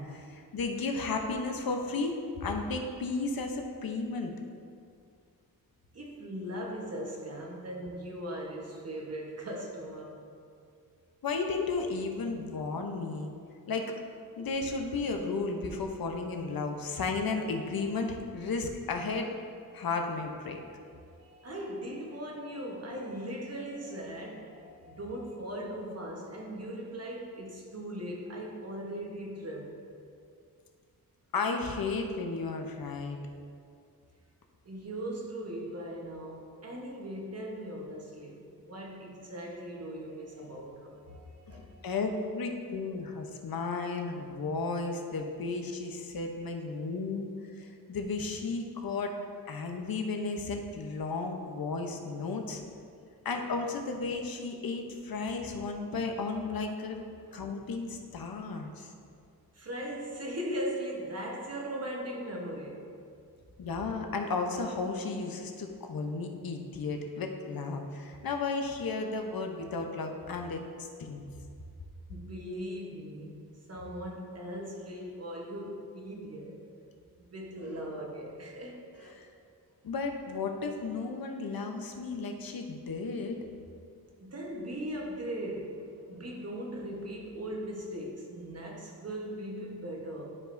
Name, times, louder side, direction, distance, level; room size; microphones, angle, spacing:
voice 1, 0.0-2.2 2.4-4.3 11.2-13.3 13.7-13.9 14.4-19.3 19.7-20.6 31.3-33.2 41.8-47.3 47.6-49.1 49.5-52.6 53.2-57.0 57.3-58.9 63.6-71.2 79.1-79.3 79.8-83.4, left 4 dB, 70° left, 0.8 m, -34 dB
voice 2, 5.9-10.3 21.2-29.8 34.6-41.9 57.2-57.4 59.5-62.9 72.1-76.7 77.2-79.2 84.2-90.4, equal, 40° right, 1.1 m, -39 dB
12.0 x 4.9 x 2.6 m
wide cardioid pair, 140°, 37 cm